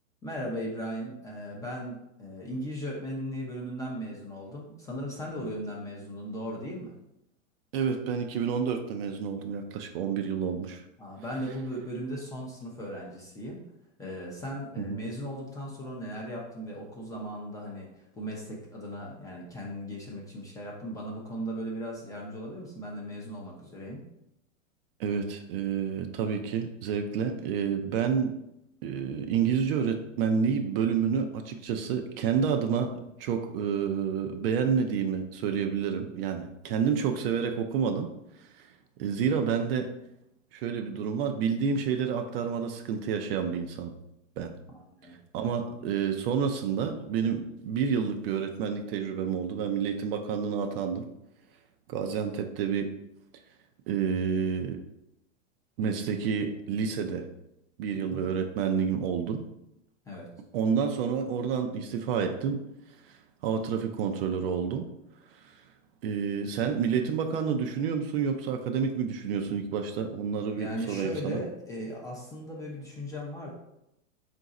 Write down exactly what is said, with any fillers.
Merhaba İbrahim. Ee, Ben e, İngilizce öğretmenliği bölümünden mezun oldum. Sanırım sen de o bölümden mezundun, doğru değil mi? Evet, ben iki bin on dörtte mezun oldum. Yaklaşık on bir yıl olmuş. Aa, Ben de bu bölümde son sınıf öğrencisiyim. Ee, Sen Hı e, hı. mezun olduktan sonra neler yaptın ve okul zamanında hani bu meslek adına yani kendini geliştirmek için bir şeyler yaptın. Bana bu konuda böyle biraz yardımcı olabilir misin? Ben de mezun olmak üzereyim. Evet, e, tabii ki zevkle. E, ben e, İngilizce öğretmenliği bölümünü açıkçası kendi adıma çok e, beğenmediğimi söyleyebilirim. Yani kendim çok severek okumadım. E, zira bende şöyle bir durum var. Bildiğim şeyleri aktarmada sıkıntı yaşayan bir insanım ben. Ama e, sonrasında benim bir yıllık bir öğretmenlik tecrübem oldu. Ben Milli Eğitim Bakanlığı'na atandım. Gaziantep'te bir e, mesleki lisede bir yıl bir öğretmenliğim oldu. Evet. Ondan sonra oradan istifa ettim. Hava trafik kontrolörü oldum. E, sen Milli Eğitim Bakanlığı düşünüyor musun yoksa akademik mi düşünüyorsun ilk başta? Onları bir Yani sorayım şöyle sana. e, aslında böyle bir düşüncem var.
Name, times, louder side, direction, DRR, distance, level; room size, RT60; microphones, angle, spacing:
voice 1, 0.2-6.9 11.0-13.6 14.0-24.0 44.7-45.1 58.1-58.2 60.1-60.3 70.5-73.5, equal, 10° left, -3 dB, 0.5 m, -37 dB
voice 2, 7.7-10.8 14.8-14.9 25.0-28.3 28.8-32.9 33.2-38.1 38.4-38.7 39.0-39.9 40.5-43.9 44.4-44.5 45.3-51.0 51.9-53.0 53.9-54.8 55.8-57.2 57.8-59.4 60.5-62.6 63.0-64.9 65.4-65.6 66.0-71.4, right 6 dB, 50° right, 5 dB, 0.5 m, -29 dB
3.8 x 2.6 x 4.0 m, 0.84 s
hypercardioid pair, 130°, 39 cm